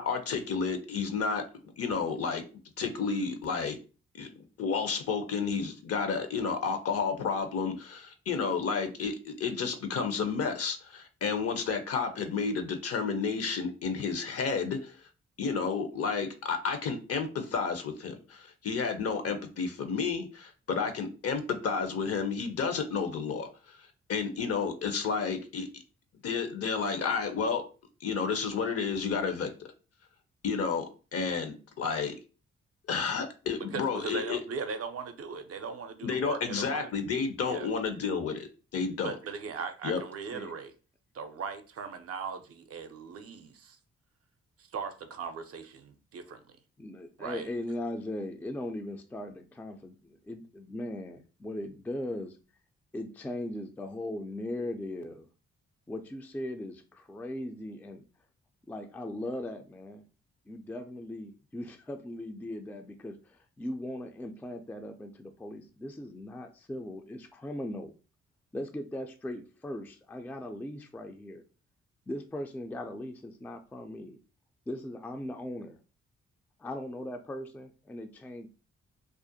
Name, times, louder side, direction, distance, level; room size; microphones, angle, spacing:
voice 1, 0.0-1.4 1.8-2.4 2.8-3.8 4.1-4.3 4.6-15.0 15.4-23.5 24.1-25.7 26.2-27.6 28.0-29.7 30.4-30.9 31.1-32.1 32.9-34.4 36.0-39.1 39.8-40.0, left 5 dB, 55° left, 0.6 m, -31 dB
voice 2, 33.7-36.9 37.5-37.7 39.0-40.7 41.1-43.8 44.6-46.6 47.2-47.5, right 5 dB, 55° right, 0.5 m, -39 dB
voice 3, 46.8-52.4 52.9-55.3 55.9-58.0 58.7-60.0 60.5-63.1 63.6-67.9 68.5-71.4 72.1-74.2 74.7-75.8 76.6-78.5, left 1 dB, 5° left, 0.3 m, -39 dB
2.4 x 2.1 x 2.6 m
supercardioid pair, 45°, 29 cm